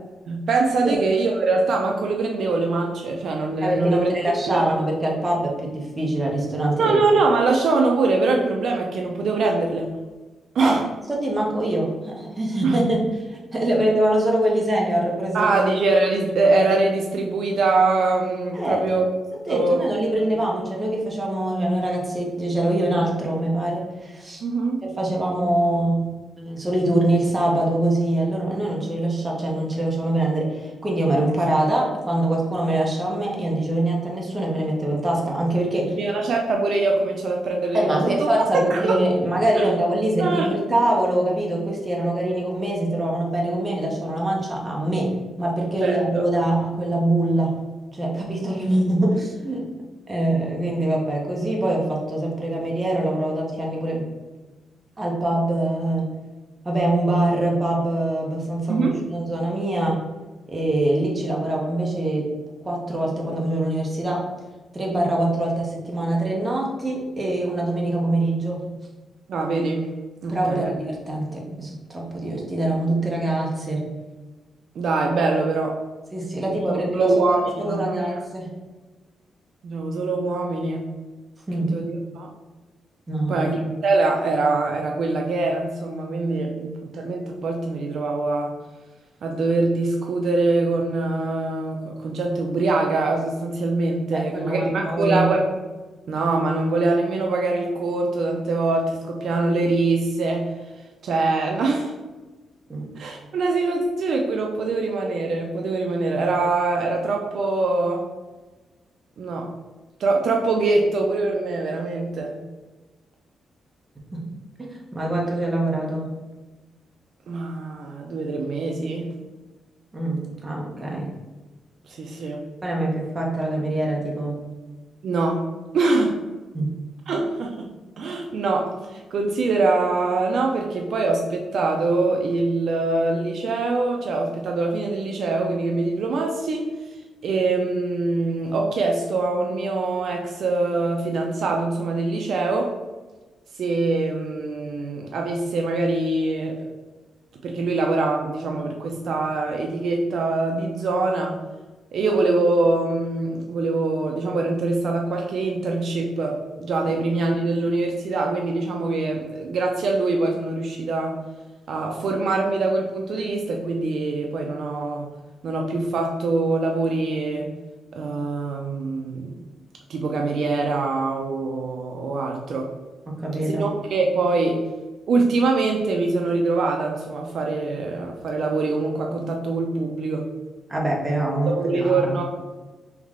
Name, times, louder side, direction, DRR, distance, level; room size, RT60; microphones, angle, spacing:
voice 1, 0.3-4.1 4.5-4.9 6.8-9.9 10.5-10.8 12.6-12.8 15.3-19.1 19.5-19.8 24.4-24.9 36.0-38.3 38.7-39.0 39.6-39.7 40.2-40.5 45.8-46.3 58.7-59.0 69.3-69.9 70.2-70.7 74.8-75.8 76.7-78.1 79.6-80.8 81.7-82.3 83.3-83.6 83.8-88.5 89.2-95.5 96.1-100.5 101.0-101.9 103.0-108.1 109.2-109.5 110.0-112.4 117.3-119.1 121.9-122.4 125.0-125.4 125.7-126.1 127.1-127.7 128.0-136.7 137.2-142.7 143.6-146.6 147.4-151.4 151.9-161.2 161.7-165.1 165.4-167.5 167.9-169.4 169.9-172.7 173.4-174.6 175.1-180.2 181.6-182.2, right 3 dB, 60° right, 1 dB, 0.4 m, -23 dB
voice 2, 3.6-7.0 10.6-10.8 11.1-13.0 13.3-15.6 18.5-18.8 19.5-24.4 24.8-26.1 26.4-36.0 37.7-45.1 45.4-47.5 47.9-49.7 50.1-54.0 55.0-56.0 56.6-60.0 60.5-62.2 62.6-64.2 64.7-68.6 70.3-73.8 76.1-77.2 77.6-78.5 81.5-81.7 83.1-83.5 94.1-95.3 102.7-102.9 114.1-114.2 114.6-116.1 119.9-121.1 122.6-124.3 126.5-126.7 173.1-173.7 180.7-182.2, right 1 dB, 15° right, -2 dB, 0.8 m, -24 dB
3.5 x 3.1 x 3.6 m, 1.2 s
wide cardioid pair, 165°, 0 cm